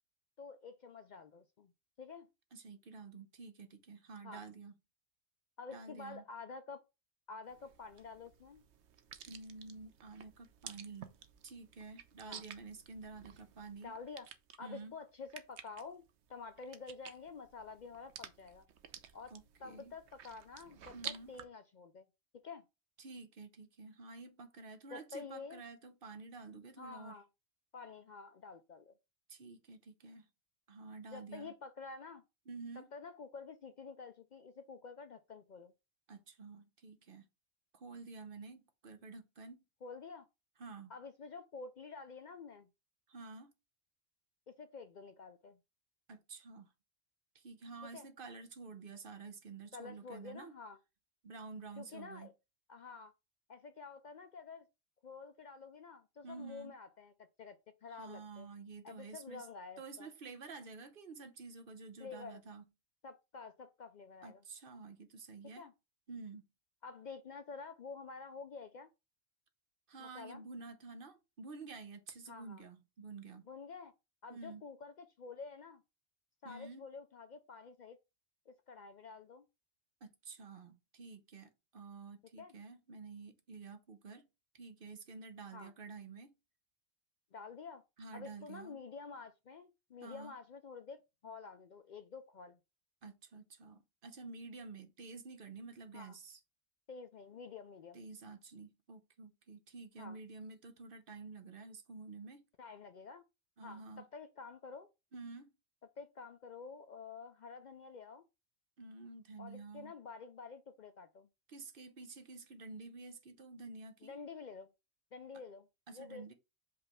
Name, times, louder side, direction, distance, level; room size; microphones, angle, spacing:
voice 1, 0.4-1.7 2.0-2.3 4.2-4.4 5.6-6.8 7.3-8.6 12.3-12.4 13.8-14.3 14.6-18.7 19.1-19.3 19.6-22.1 22.4-22.6 24.9-25.6 26.8-27.2 27.7-28.9 31.1-32.2 32.9-35.7 39.8-40.3 40.9-42.7 44.5-45.6 47.9-48.1 49.7-50.8 51.8-52.3 52.7-53.1 53.5-54.7 55.0-57.1 57.4-58.5 58.8-60.1 62.0-62.4 63.0-64.4 65.6-65.7 66.8-68.9 70.0-70.4 72.3-72.6 73.5-73.9 74.2-75.8 76.4-78.0 78.5-79.4 82.4-82.5 85.5-85.7 87.3-87.8 88.1-92.6 95.9-96.1 96.9-98.0 100.0-100.2 102.6-103.2 103.6-104.9 106.0-108.2 109.4-111.3 114.0-114.7 115.1-115.6 115.9-116.3, left 4 dB, 55° left, 0.5 m, -49 dB
voice 2, 2.5-4.8 5.7-6.2 9.3-11.1 11.4-13.9 14.6-14.9 19.3-19.9 20.9-21.3 23.0-27.2 29.3-30.3 30.7-31.5 32.5-32.9 36.1-37.2 37.7-39.6 40.6-40.9 43.1-43.5 46.1-46.7 47.3-50.5 51.2-52.3 56.2-56.7 58.0-59.5 59.8-62.6 64.2-65.7 66.1-66.4 69.9-73.5 74.3-74.6 76.4-76.9 80.0-84.2 84.5-86.3 88.0-88.8 90.0-90.3 93.0-96.4 97.9-102.4 103.6-104.0 105.1-105.5 108.8-109.9 111.5-114.2 115.9-116.3, right 4 dB, 55° right, 1.0 m, -50 dB
sound 1, 7.5-21.4, right 8 dB, 85° right, 1.0 m, -52 dB
5.2 x 3.3 x 5.5 m
omnidirectional pair, 1.1 m